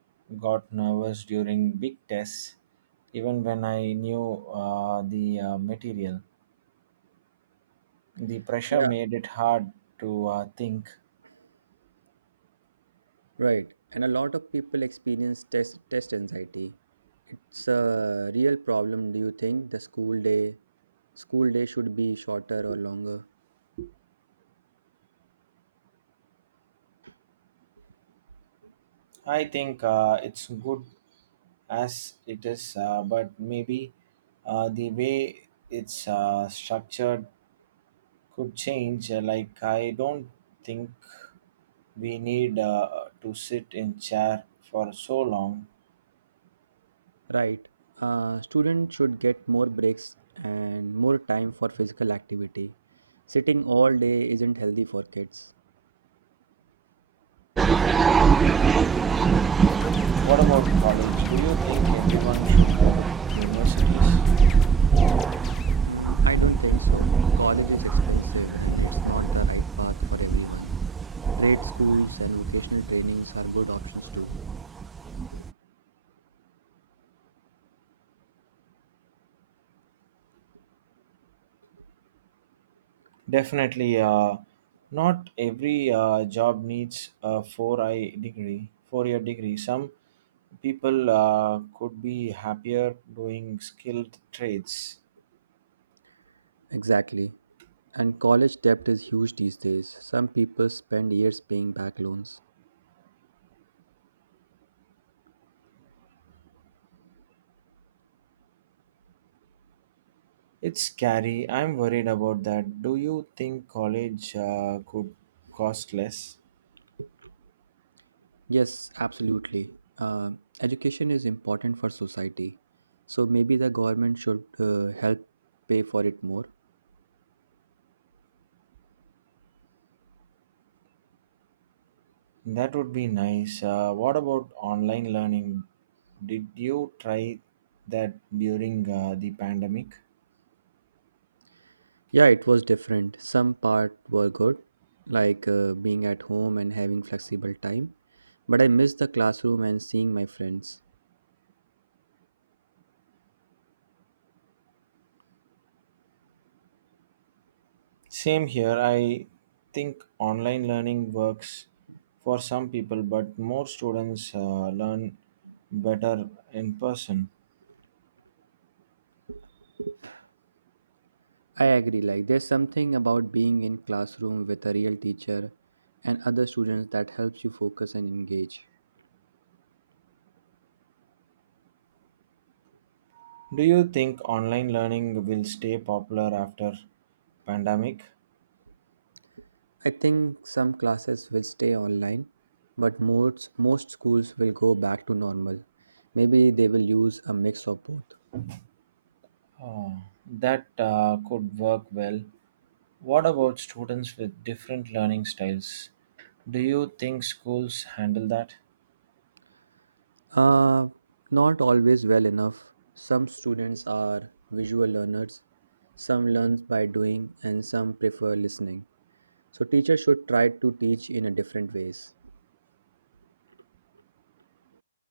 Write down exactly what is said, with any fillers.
got nervous during big tests, even when I knew uh, the uh, material. The pressure Yeah, made it hard to uh, think. right. And a lot of people experience test test anxiety. It's a real problem. Do you think the school day school day should be shorter or longer? I think uh, it's good as it is, uh, but maybe uh, the way it's uh, structured could change. Uh, Like, I don't think we need uh, to sit in chair for so long. Right. Uh, students should get more breaks and more time for physical activity. Sitting all day isn't healthy for kids. What about college? Do you think everyone should go to universities? I don't think so. College is expensive and it's not the right path for everyone. Trade schools and vocational trainings are good options too. Definitely, uh, not every uh, job needs a four-I degree, four-year degree. Some people uh, could be happier doing skilled trades. Exactly. And college debt is huge these days. Some people spend years paying back loans. It's scary. I'm worried about that. Do you think college uh, could cost less? Yes, absolutely. Uh, education is important for society. So maybe the government should uh, help pay for it more. That would be nice. Uh, what about online learning? Did you try that during uh, the pandemic? Yeah, it was different. Some part were good, like uh, being at home and having flexible time. But I missed the classroom and seeing my friends. Same here. I think online learning works for some people, but more students uh, learn better in person. I agree. Like there's something about being in classroom with a real teacher and other students that helps you focus and engage. Do you think online learning will stay popular after pandemic? I think some classes will stay online, but most most schools will go back to normal. Maybe they will use a mix of both. Oh, that uh, could work well. What about students with different learning styles? Do you think schools handle that? Uh, Not always well enough. Some students are visual learners, some learn by doing, and some prefer listening. So teachers should try to teach in a different ways.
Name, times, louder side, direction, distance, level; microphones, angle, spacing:
voice 1, 0.3-2.5 3.1-6.2 8.2-9.7 10.0-11.0 22.7-22.8 23.8-23.9 29.3-30.9 31.7-33.9 34.4-35.4 35.7-37.3 38.4-40.3 40.6-41.3 42.0-44.4 44.7-45.7 60.2-64.2 83.3-84.4 84.9-89.9 90.6-95.0 110.6-115.1 115.5-116.3 132.4-135.7 136.2-137.4 137.9-140.0 158.1-159.3 159.7-161.6 162.3-165.2 165.7-167.3 183.2-186.9 187.5-188.1 198.3-198.6 199.6-202.3 203.0-205.9 206.2-208.6, right 16 dB, 35° right, 1.0 m, -27 dB
voice 2, 13.4-16.7 17.5-20.6 21.2-23.2 47.3-47.6 48.0-52.7 53.3-55.5 65.9-70.7 71.4-74.3 96.7-97.3 97.9-102.4 117.0-117.1 118.5-122.6 123.1-125.2 125.7-126.5 142.1-144.6 145.1-147.9 148.5-150.8 169.3-169.4 169.8-170.2 171.6-175.5 176.0-178.6 189.8-192.3 192.8-195.6 196.1-198.0 210.3-210.9 211.3-212.7 213.0-215.4 216.0-218.8 219.6-222.1, right 4 dB, 65° right, 0.6 m, -25 dB
sound 1, 57.6-75.5, right 6 dB, 10° right, 0.5 m, -22 dB
sound 2, 59.7-62.8 63.3-63.9 64.2-65.8, left 11 dB, 15° left, 3.5 m, -43 dB
figure-of-eight pair, 125°, 0 cm